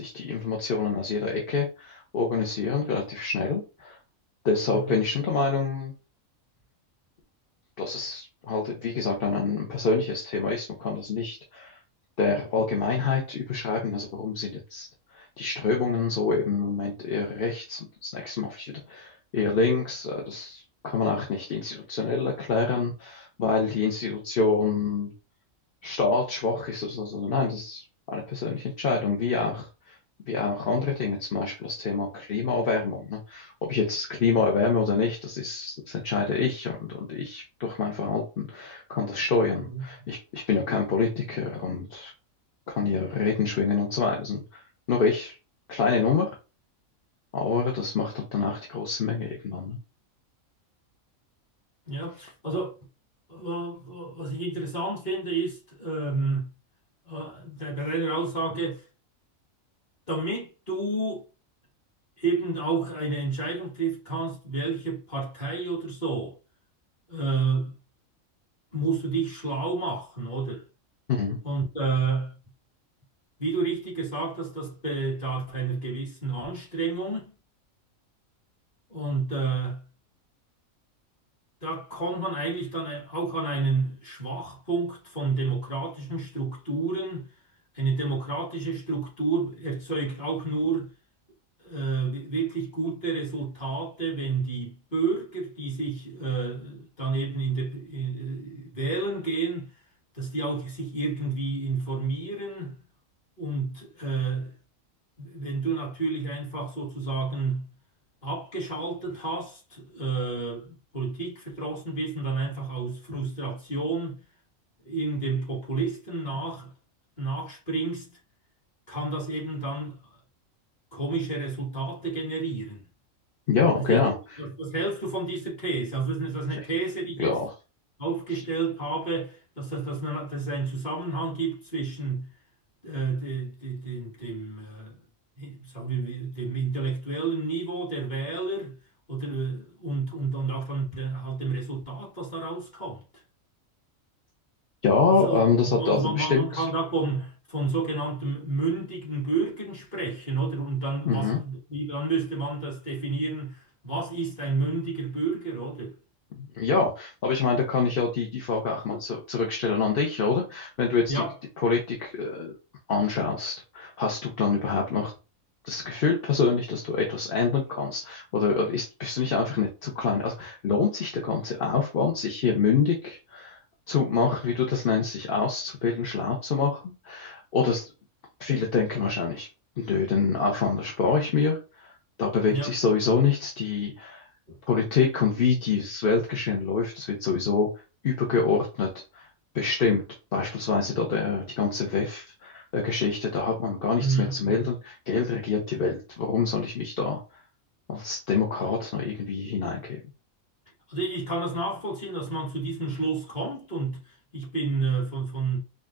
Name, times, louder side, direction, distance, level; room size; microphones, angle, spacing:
voice 1, 0.0-4.0 4.4-5.9 7.8-11.8 12.2-14.9 15.1-25.1 25.8-30.0 30.3-42.1 42.8-44.6 44.9-45.4 45.7-46.3 47.3-49.8 71.1-71.4 123.5-124.2 127.2-127.5 128.3-128.4 144.8-146.6 151.0-151.4 156.4-161.2 161.6-162.5 162.9-165.1 165.6-173.6 173.9-177.9 178.4-179.5 179.8-181.9 182.2-184.3 184.7-187.7 188.0-189.3 189.5-190.0 190.3-197.2 197.9-200.0, left 5 dB, 50° left, 0.8 m, -26 dB
voice 2, 51.9-52.7 53.3-56.5 57.1-58.8 60.1-61.2 62.2-66.4 67.1-67.7 68.7-70.6 71.4-72.4 73.4-77.3 78.9-79.8 81.6-87.3 87.7-90.9 91.6-99.7 100.1-102.7 103.4-104.5 105.2-107.7 108.2-114.2 114.9-116.7 117.2-118.1 118.9-120.0 120.9-122.8 123.8-124.0 124.4-127.4 128.0-132.3 132.8-135.0 135.4-138.7 139.1-143.0 145.1-156.0 161.1-161.3 182.5-182.7 184.5-184.6 194.0-194.7 200.9-205.6, right 3 dB, 35° left, 1.8 m, -30 dB
5.2 x 2.4 x 2.4 m
omnidirectional pair, 1.4 m